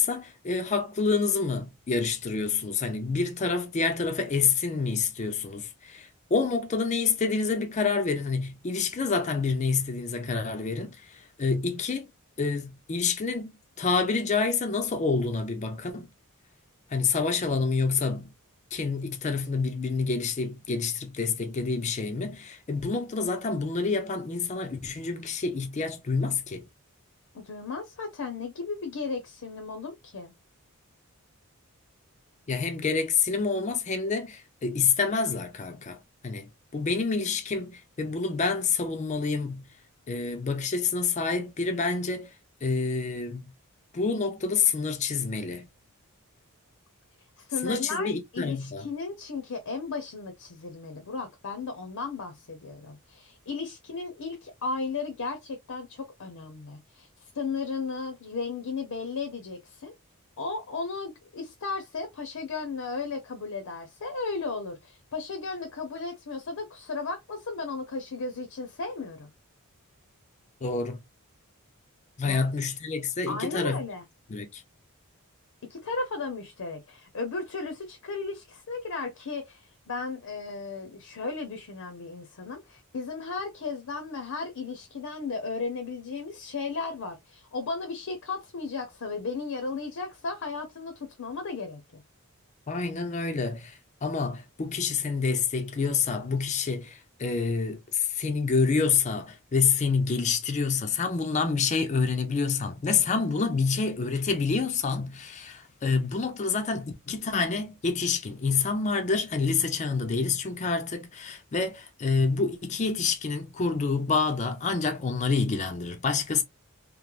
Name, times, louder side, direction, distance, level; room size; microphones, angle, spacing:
voice 1, 0.0-12.1 12.4-13.5 13.8-16.1 16.9-18.3 18.7-26.7 32.5-39.7 40.1-42.3 42.6-43.5 43.9-45.7 47.6-48.9 70.6-71.0 72.2-73.8 74.3-74.6 92.7-116.4, left 4 dB, 30° left, 0.4 m, -28 dB
voice 2, 27.3-30.3 47.5-57.1 57.4-59.9 60.4-69.3 72.2-72.4 73.3-74.0 75.7-79.6 79.9-92.0, left 4 dB, 70° left, 0.6 m, -35 dB
3.1 x 2.0 x 2.3 m
head